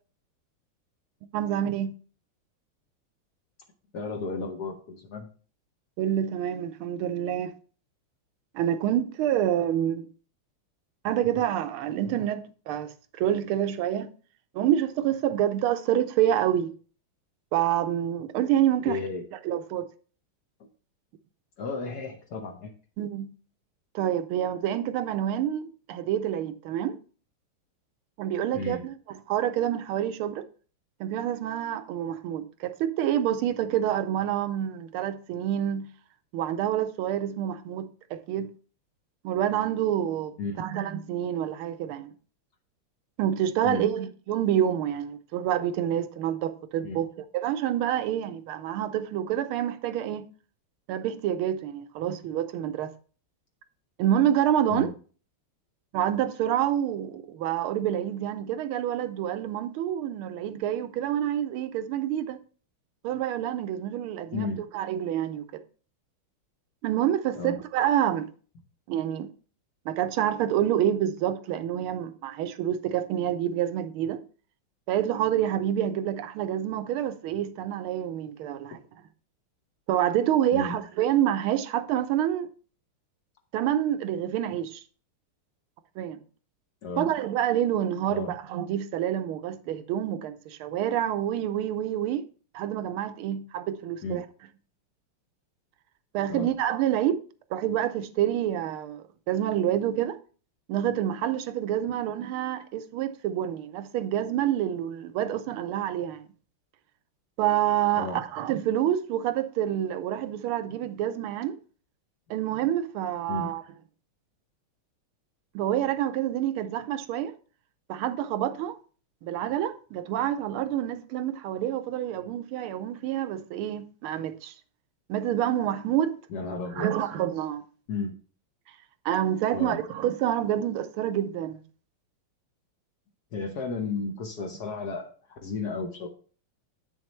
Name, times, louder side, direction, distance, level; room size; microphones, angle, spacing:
voice 1, 1.3-1.9 6.0-7.5 8.5-10.1 11.0-14.1 14.5-16.7 17.5-19.0 19.3-19.9 23.0-23.3 23.9-27.0 28.2-30.5 31.0-35.9 36.3-38.5 39.2-42.1 43.2-50.3 50.9-52.9 54.0-54.9 55.9-62.4 63.0-65.6 66.8-68.3 68.9-69.3 69.8-74.2 74.9-78.8 79.9-82.5 83.5-84.8 86.0-86.2 87.0-92.2 92.5-94.2 96.1-97.2 97.5-100.2 100.7-106.3 107.4-111.6 112.3-113.6 115.5-117.3 117.9-118.8 119.2-124.5 125.1-126.2 126.7-127.6 129.0-131.6, right 11 dB, 80° right, 1.4 m, -27 dB
voice 2, 3.9-5.3 18.8-19.2 21.6-22.7 28.5-28.8 40.4-40.6 43.6-43.8 46.8-47.0 54.7-54.9 64.3-64.6 67.4-67.6 80.5-80.7 86.8-87.1 88.1-88.3 94.0-94.2 96.3-96.5 108.0-108.2 113.3-113.5 126.3-126.9 127.9-128.1 129.5-129.8 133.3-136.1, left 4 dB, 60° left, 1.2 m, -33 dB
8.6 x 6.4 x 3.0 m
omnidirectional pair, 2.4 m